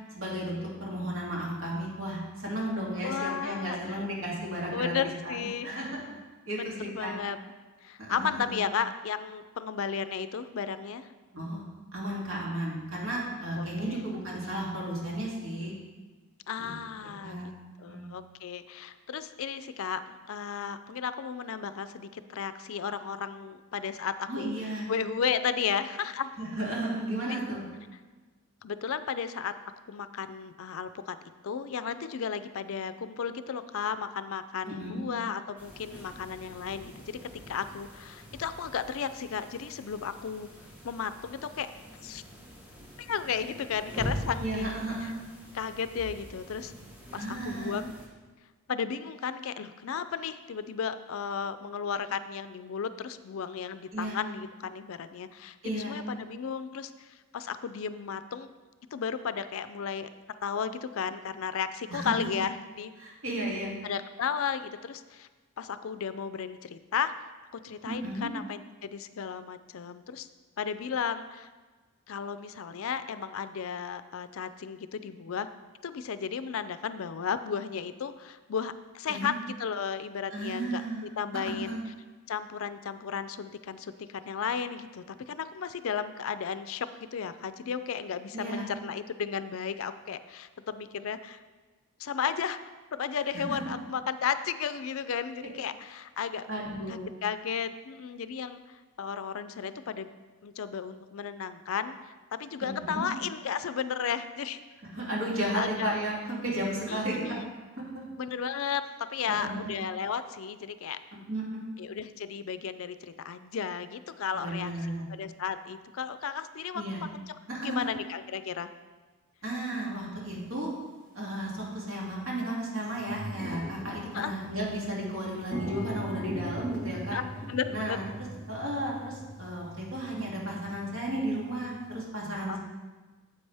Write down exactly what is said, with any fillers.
sebagai bentuk permohonan maaf kami. Wah, seneng dong ya, siapa yang nggak Wah. seneng dikasih barang Bener gratisan. sih, Itu bener sih, Kak. banget. Heeh Aman tapi heeh. ya, Kak, yang pengembaliannya itu barangnya? Oh, aman, Kak, aman. Karena, eee, kayaknya juga Oke. bukan salah produsennya sih. Gitu, Ah, Kak. gitu, Mmm. oke. Terus ini sih, Kak, eee, mungkin aku mau menambahkan sedikit reaksi orang-orang pada saat Oh, aku iya. "hueh-hueh" tadi ya. Heeh, gimana Jadi tuh? kebetulan pada saat aku makan, eee, alpukat itu, yang lain tuh juga lagi pada kumpul gitu loh, Kak, makan-makan Mhm. buah atau mungkin makanan yang lain gitu. Jadi ketika aku itu aku agak teriak sih, Kak. Jadi sebelum aku mematung itu kayak kayak gitu kan, karena Iya, saking heeh heeh. kagetnya gitu. Terus pas aku buang, Ah. pada bingung kan kayak, "Loh kenapa nih tiba-tiba, eee, mengeluarkan yang di mulut terus buang yang di tangan?" Iya. Gitu kan ibaratnya. Jadi semuanya Iya. pada bingung, terus pas aku diem matung, itu baru pada kayak mulai ketawa gitu kan, karena reaksiku kali ya. Jadi Iya iya. pada ketawa gitu, terus pas aku udah mau berani cerita, aku ceritain kan apa yang Mhm. terjadi segala macem. Terus pada bilang, kalau misalnya emang ada, eee, cacing gitu di buah, itu bisa jadi menandakan bahwa buahnya itu buah Iya. sehat gitu loh ibaratnya, nggak Ah, heeh ditambahin heeh. campuran-campuran suntikan-suntikan yang lain gitu. Tapi kan aku masih dalam keadaan syok gitu ya, Kak, jadi aku kayak nggak bisa Iya. mencerna itu dengan baik, aku kayak tetep mikirnya, "Sama aja, tetep aja ada hewan, aku makan cacing," aku gitu kan. Jadi kayak agak Aduh. kaget-kaget mhm, jadi yang orang-orang di sana itu pada mencoba untuk menenangkan, tapi juga ngetawain, Mhm. Kak, sebenernya. Jadi Aduh, jahat ya, agak Kak, ya, kejam sekali, Kak. mhm, bener banget. Tapi ya Heeh udah heeh. lewat sih, jadi kayak Mhm ya mhm. udah jadi bagian dari cerita aja gitu kalau reaksiku pada Bener. saat itu. Kalau Kakak sendiri waktu Iya, makan coklat gimana nih, heeh. Kak, kira-kira? Ah, waktu itu, eee, sewaktu saya makan ya, Kak, masih lama ya, ya Kakak itu Heeh. karena nggak bisa dikeluarin lagi juga karena udah di dalam gitu ya, Kak. Heeh, bener Nah, bener. terus heeh, terus, eee, waktu itu hanya ada pasangan saya nih di rumah, terus pasangan s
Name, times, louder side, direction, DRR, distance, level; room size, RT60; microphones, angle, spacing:
voice 1, 0.1-4.9 5.2-6.0 6.5-7.2 8.1-8.6 11.3-11.7 11.9-15.7 16.6-16.7 17.2-17.5 17.9-18.1 24.3-24.9 26.4-27.6 34.7-35.0 44.4-45.1 47.2-47.8 53.9-54.2 55.6-56.0 61.9-62.1 63.0-63.7 67.9-68.3 79.1-79.3 80.3-81.0 81.3-81.8 88.3-88.7 93.3-93.6 96.5-97.0 102.6-103.0 104.9-107.4 107.9-108.1 109.3-109.7 111.3-111.6 114.3-115.1 116.7-117.0 117.5-117.9 119.4-120.7 121.1-127.2 127.7-128.1 128.5-132.6, right 1 dB, 70° right, -4 dB, 2.6 m, -34 dB
voice 2, 3.0-4.0 4.7-5.7 6.6-7.4 7.8-11.1 13.6-14.1 16.5-17.4 17.8-24.5 24.9-26.3 27.3-27.4 28.6-29.5 29.9-31.2 31.4-37.2 37.5-40.5 40.8-41.7 42.0-42.2 43.0-45.1 45.5-46.7 47.1-47.9 48.7-58.5 58.9-60.1 60.4-62.9 63.8-65.3 65.6-67.1 67.5-70.3 70.6-71.5 72.1-75.5 75.8-80.8 81.2-81.9 82.3-91.4 92.0-92.6 92.9-96.5 96.9-100.1 100.4-102.0 102.3-104.6 105.5-105.9 106.9-107.5 108.2-111.0 111.8-114.7 115.1-117.4 117.6-118.7 124.1-124.3 127.1-128.0 132.5-132.6, left 7 dB, 65° left, 12 dB, 0.4 m, -34 dB
sound 1, 35.6-48.1, equal, 10° right, 1.2 m, -43 dB
sound 2, 120.4-120.5 121.3-121.5 121.9-122.0 122.3-132.0, equal, 40° right, 1.2 m, -41 dB
9.6 x 7.8 x 3.4 m, 1.3 s
head